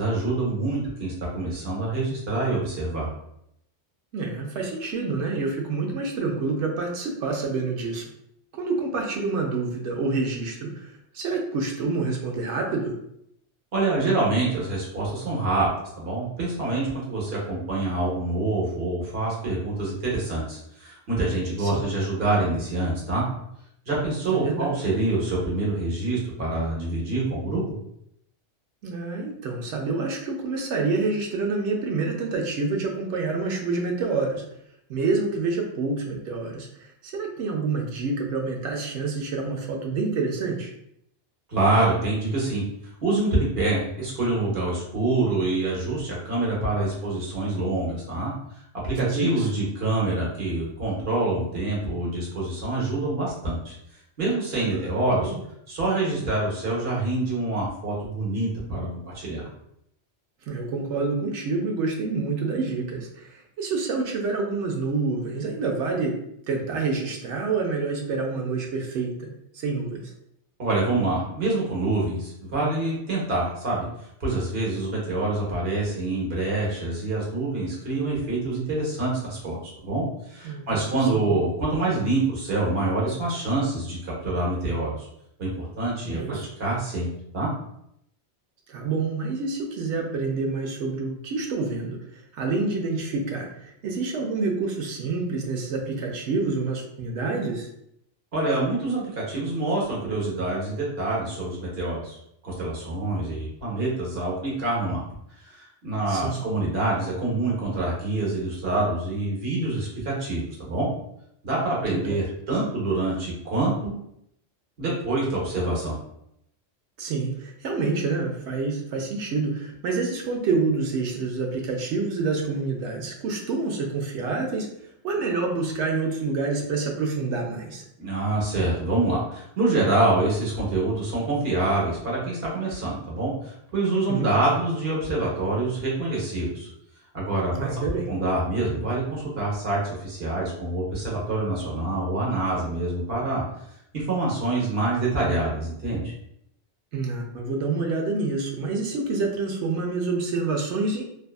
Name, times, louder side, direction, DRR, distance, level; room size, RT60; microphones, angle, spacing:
voice 1, 0.0-3.1 13.7-15.7 16.0-23.2 23.9-27.6 41.5-42.6 43.0-48.3 48.8-53.7 54.2-55.3 55.7-59.5 70.6-73.9 74.2-85.1 85.4-87.1 87.3-87.5 98.3-102.2 102.4-105.0 105.4-110.9 111.4-113.9 114.8-116.0 128.0-136.7 137.1-137.8 138.1-143.4 143.9-146.0, right 2 dB, 60° right, -5 dB, 1.1 m, -26 dB
voice 2, 4.1-8.1 8.5-13.0 21.6-21.9 24.3-24.8 28.8-34.4 34.9-40.7 48.9-49.5 54.6-55.4 60.5-66.2 66.5-69.3 69.5-70.1 80.4-80.9 81.1-81.3 86.0-86.5 88.7-97.7 106.1-106.5 111.9-112.2 117.0-124.7 125.0-127.9 133.9-134.3 137.6-138.1 146.9-151.0, right 3 dB, 85° right, 1 dB, 0.9 m, -27 dB
2.5 x 2.3 x 2.3 m, 0.75 s
omnidirectional pair, 1.2 m